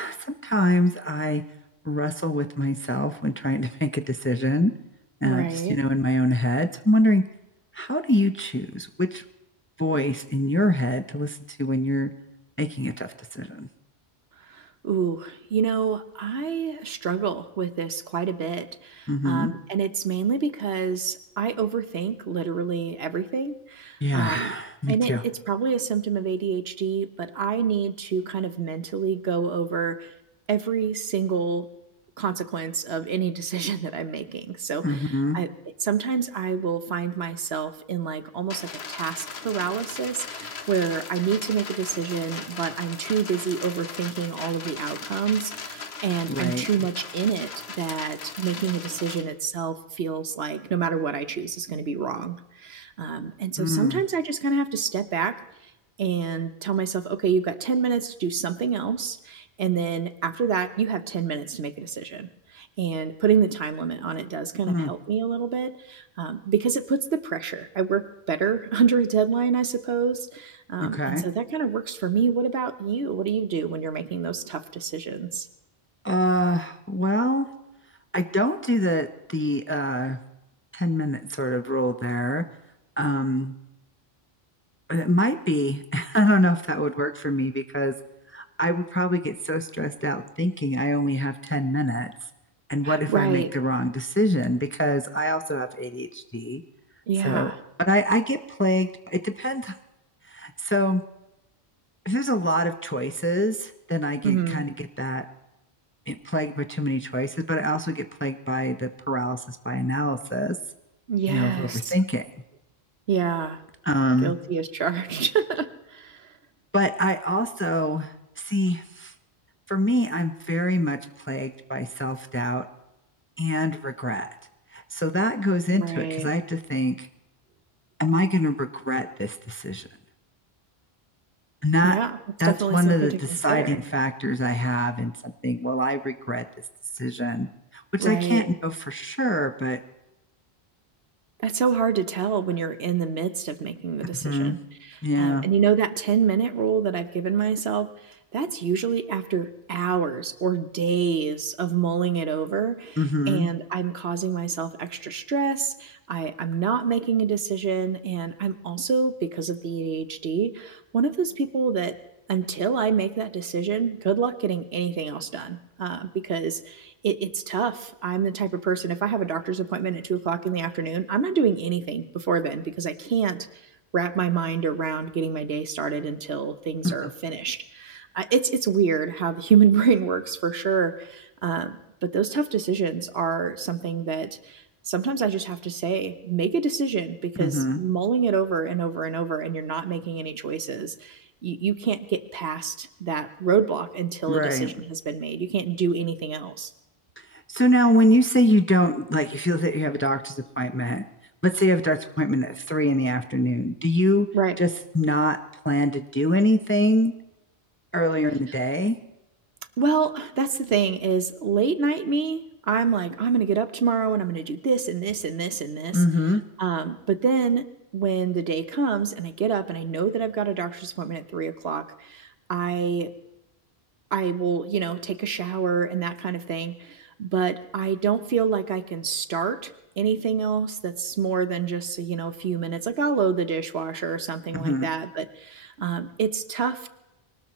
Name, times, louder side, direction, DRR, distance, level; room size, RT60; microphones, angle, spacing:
voice 1, 0.0-1.4 1.8-4.7 5.2-7.2 7.7-9.2 9.8-12.1 12.6-13.7 19.1-19.5 24.0-25.2 34.8-35.4 46.3-46.7 53.6-54.0 64.7-64.9 70.8-71.3 76.0-77.5 78.1-80.2 80.7-82.4 83.0-83.5 84.9-87.9 88.3-92.1 92.7-96.6 97.2-97.5 97.9-99.8 100.3-101.0 102.1-105.2 106.1-110.6 111.3-112.2 113.8-114.3 116.7-119.1 119.7-122.7 123.4-124.3 124.7-127.1 128.0-129.9 131.6-132.0 132.4-136.4 137.0-139.8 144.1-144.6 145.0-145.5 153.0-153.5 176.8-177.1 187.4-187.8 194.3-194.7 197.2-201.0 201.4-204.3 204.6-204.7 204.9-205.4 205.6-207.1 207.9-209.0 215.9-216.4 234.5-234.9, equal, 15° left, 9 dB, 0.6 m, -24 dB
voice 2, 5.2-5.8 14.5-24.5 24.9-30.1 30.5-31.7 32.2-35.5 35.8-47.5 47.8-55.3 56.0-62.3 62.5-75.5 92.8-93.5 97.1-97.5 104.2-104.6 111.1-111.9 113.1-113.6 114.2-116.3 125.7-126.3 131.8-132.2 132.4-133.2 133.5-133.8 138.0-138.5 141.4-144.6 145.2-147.9 148.3-153.0 153.3-161.9 162.3-173.4 173.9-181.8 182.0-196.7 204.3-204.6 209.8-216.0 216.6-223.1 224.1-236.9, right 6 dB, 75° right, 11 dB, 1.2 m, -26 dB
sound 1, 38.5-49.2, left 5 dB, 80° left, 1.4 m, -38 dB
24.0 x 18.5 x 3.1 m, 0.92 s
omnidirectional pair, 1.1 m